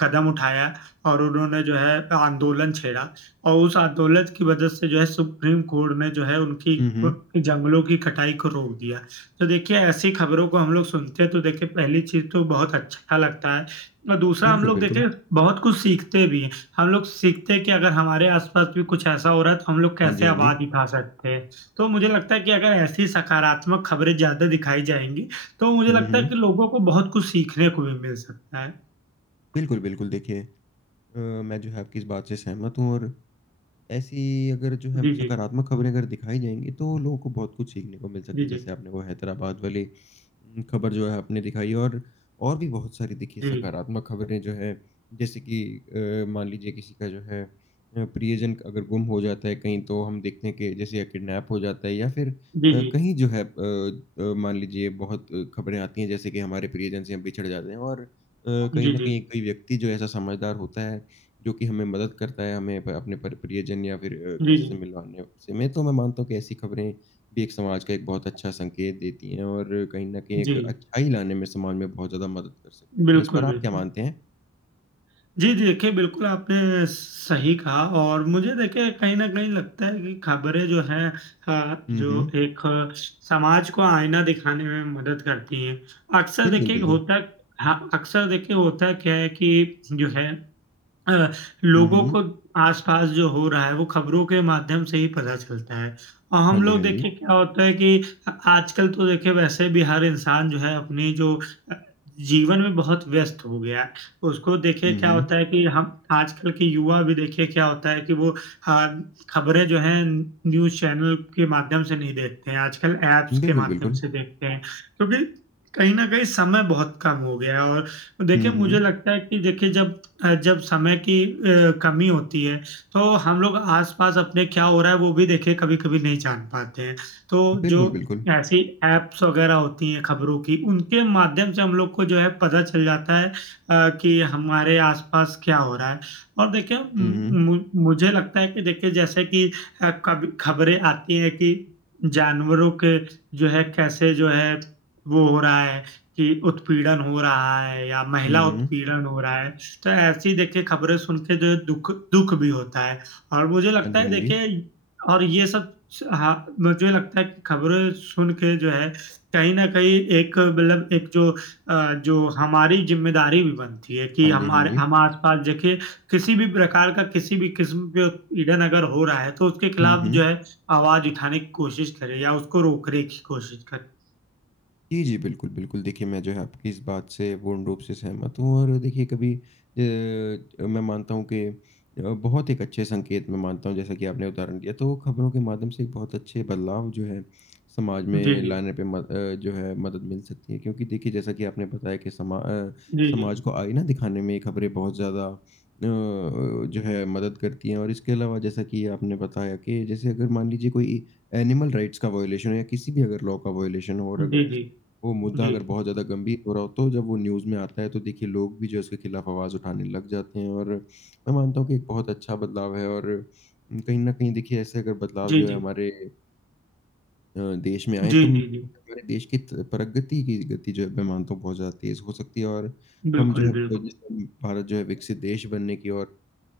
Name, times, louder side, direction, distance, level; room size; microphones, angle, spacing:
voice 1, 0.0-21.4 21.8-28.2 28.5-28.7 34.9-35.3 38.3-38.6 43.4-43.6 52.5-52.9 58.7-59.1 64.4-64.7 70.3-70.7 72.9-73.8 75.4-85.8 86.1-87.2 87.6-90.4 91.1-101.8 102.2-115.3 115.7-119.9 120.2-127.9 128.2-141.6 142.0-143.0 143.3-144.6 145.1-154.6 155.0-155.7 155.9-170.4 170.7-173.6 188.1-188.5 192.9-193.3 204.2-204.6 205.3-205.6 215.3-215.6 218.0-218.6 223.0-223.7, right 3 dB, 75° right, 1.4 m, -20 dB
voice 2, 6.8-7.2 14.4-15.0 20.0-20.5 25.9-26.3 29.5-30.5 31.1-33.1 33.9-39.9 40.5-42.0 42.4-44.8 45.1-47.5 47.9-52.3 52.7-58.1 58.4-61.0 61.4-64.4 64.7-66.9 67.3-72.5 73.1-74.1 81.9-82.3 86.4-87.0 91.7-92.1 96.5-97.1 104.8-105.3 113.3-114.0 118.3-118.8 127.6-128.3 137.0-137.4 148.3-148.7 153.8-154.4 164.2-164.8 169.8-170.2 174.9-179.4 179.8-181.6 182.0-187.2 187.8-190.2 190.5-192.7 193.1-195.4 195.8-201.0 201.3-204.5 205.0-213.2 213.7-216.1 217.3-218.4 218.9-222.7 223.2-226.1, left 2 dB, 30° left, 0.5 m, -27 dB
9.5 x 6.5 x 7.6 m
head